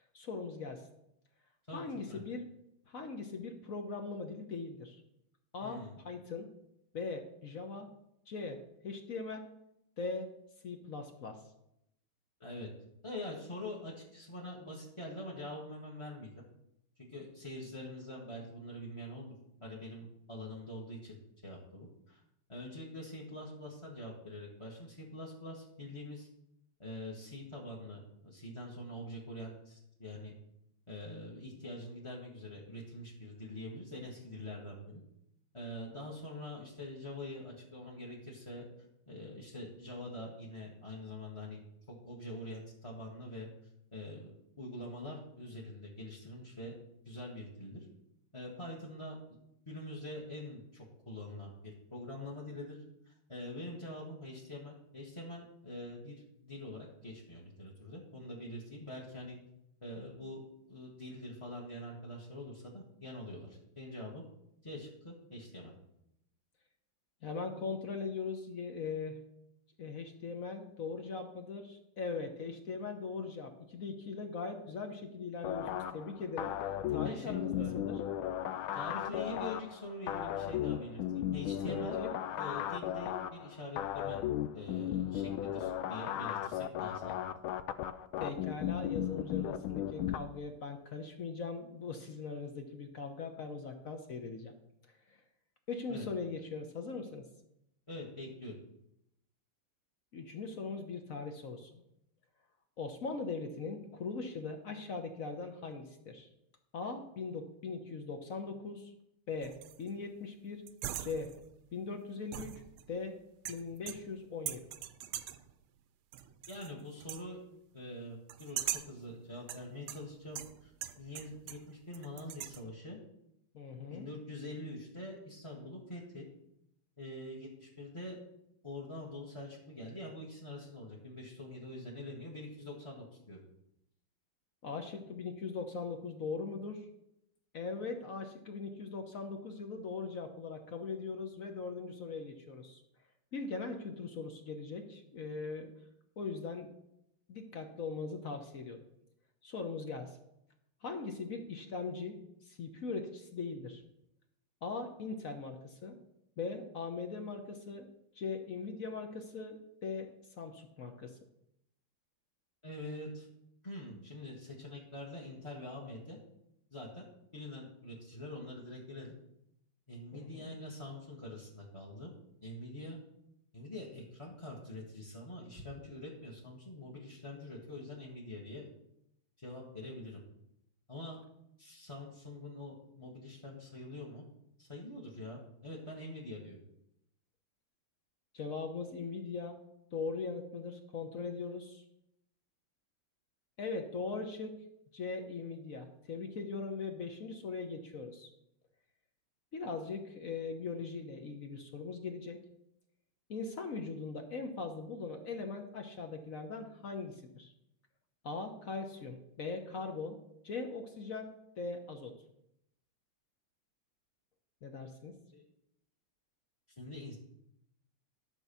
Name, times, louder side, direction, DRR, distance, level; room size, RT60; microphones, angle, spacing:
voice 1, 0.1-0.8 1.7-2.4 2.9-5.0 5.5-6.5 6.9-7.9 8.3-9.5 10.0-10.3 10.6-11.4 67.2-69.2 69.8-76.5 76.9-78.0 81.6-82.1 88.2-94.5 95.7-97.3 100.1-101.7 102.8-106.3 106.7-108.9 109.3-110.6 111.0-111.3 111.7-112.5 112.9-113.1 113.5-114.6 123.5-124.0 134.6-136.8 137.5-142.8 143.3-145.7 146.2-146.7 147.3-148.8 149.4-150.2 150.8-152.1 152.4-153.8 154.6-156.0 156.4-157.9 158.2-160.1 160.4-161.2 170.1-170.5 188.3-189.6 189.9-191.8 193.6-194.5 194.9-198.3 199.5-202.4 203.3-207.5 208.2-210.2 210.4-211.3 211.6-212.2 214.6-215.1, left 4 dB, 55° left, 5 dB, 1.0 m, -40 dB
voice 2, 1.7-2.2 5.6-5.9 12.4-12.7 13.0-16.4 17.0-19.3 19.6-22.2 22.5-26.3 26.8-30.3 30.9-35.0 35.5-38.6 39.1-41.6 41.9-43.5 43.9-44.3 44.6-46.7 47.0-47.9 48.3-49.4 49.7-59.4 59.8-64.2 64.6-65.7 77.0-77.8 78.7-81.9 82.3-84.2 84.5-87.2 95.9-96.1 97.9-98.5 116.5-117.4 117.7-120.7 121.0-123.0 123.9-126.3 127.0-128.2 128.6-133.4 162.6-163.3 163.6-166.2 166.7-167.0 167.3-169.1 169.9-172.1 172.4-173.0 173.5-178.6 179.4-180.2 180.9-181.2 181.6-184.2 184.6-186.6 215.3-215.4 216.8-217.2, left 1 dB, 15° left, -3 dB, 1.2 m, -45 dB
sound 1, 75.4-90.2, left 11 dB, 80° left, 1.4 m, -36 dB
sound 2, 109.4-109.9 110.7-111.5 112.3-113.0 113.5-114.2 114.5-115.5 116.1-116.7 117.0-117.3 118.3-119.0 119.5-121.7 121.9-122.6, right 11 dB, 85° right, 1.5 m, -41 dB
11.5 x 4.6 x 6.8 m, 0.80 s
omnidirectional pair, 2.3 m